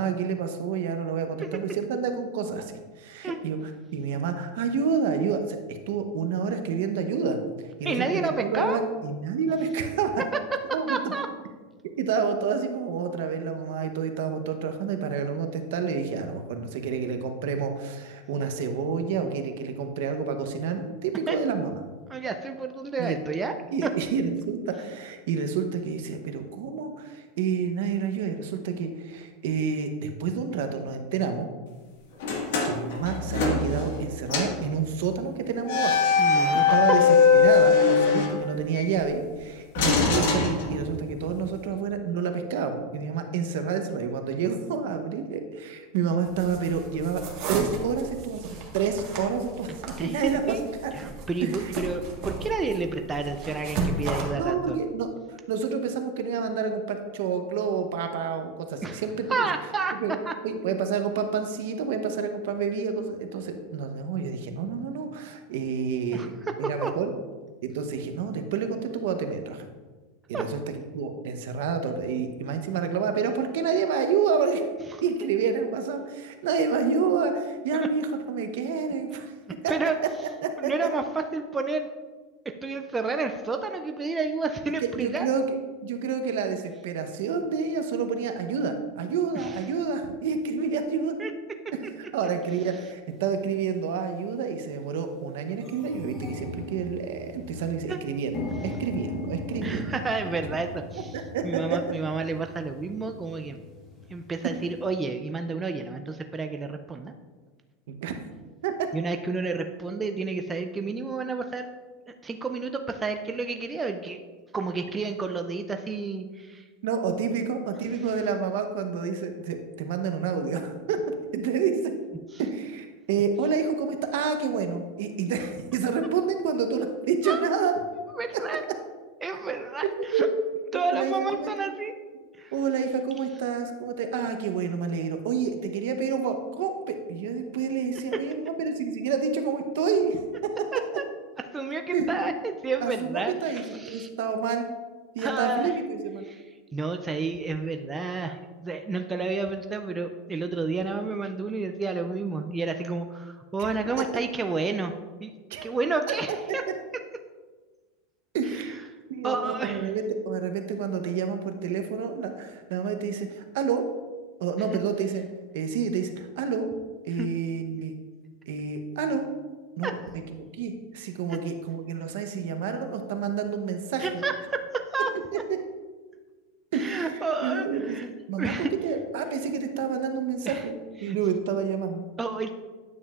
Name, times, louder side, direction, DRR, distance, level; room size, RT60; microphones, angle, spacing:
voice 1, 0.0-3.6 3.9-7.4 7.8-10.2 10.7-11.1 12.0-21.7 23.0-23.2 23.7-31.5 32.6-36.0 36.3-37.0 37.3-47.2 47.5-50.6 50.8-50.9 51.4-51.7 54.3-59.5 60.0-60.1 60.4-67.1 67.6-69.7 70.3-74.6 75.0-79.3 79.6-79.7 80.4-80.9 84.8-85.6 85.8-91.2 91.7-91.8 92.1-98.3 98.8-99.9 101.1-101.8 107.9-108.2 108.6-108.9 116.8-121.0 121.3-121.9 122.4-127.7 128.3-128.4 130.0-130.3 130.7-131.5 132.5-140.5 141.9-142.1 142.8-144.7 145.1-146.3 154.0-154.1 155.5-155.8 156.1-156.2 158.3-158.8 159.1-163.9 164.4-165.3 165.5-166.7 167.0-167.9 168.5-169.3 169.8-170.0 170.4-174.2 175.3-175.4 176.7-177.1 177.4-178.0 178.3-180.7 181.0-182.1, right 6 dB, 70° right, 7 dB, 0.8 m, -29 dB
voice 2, 7.9-8.8 10.9-11.3 21.3-21.4 22.1-23.5 23.8-23.9 36.2-36.8 50.0-50.6 50.9-54.8 58.8-59.0 59.3-60.0 60.3-60.4 66.1-66.9 70.3-70.4 79.7-80.0 80.6-81.0 81.3-81.9 82.6-85.3 89.3-89.6 91.2-91.3 97.9-98.0 99.6-101.2 101.4-103.6 104.1-107.1 108.9-111.7 112.2-114.2 114.5-116.6 127.2-127.4 128.2-128.6 129.2-130.3 130.7-131.9 132.4-132.5 140.7-141.0 141.5-144.1 145.2-145.7 146.3-146.4 146.7-154.9 155.2-155.3 155.6-156.6 158.5-158.8 159.2-159.9 164.7-164.8 167.2-167.3 169.8-169.9 174.0-175.4 176.7-178.1 178.4-178.7 180.5-180.7 181.0-181.2 182.2-182.5, right 4 dB, 10° right, 5 dB, 0.3 m, -30 dB
sound 1, 32.2-34.0 34.3-34.6 35.6-38.9 39.7-41.2, left 5 dB, 80° left, 1.6 m, -21 dB
sound 2, 46.2-54.2, right 3 dB, 45° right, 1.4 m, -35 dB
sound 3, 93.2-93.3 94.1-94.3 94.7-94.8 95.1-104.8, left 2 dB, 20° left, 1.1 m, -39 dB
9.4 x 7.5 x 2.4 m, 1.3 s
supercardioid pair, 175°, 0 cm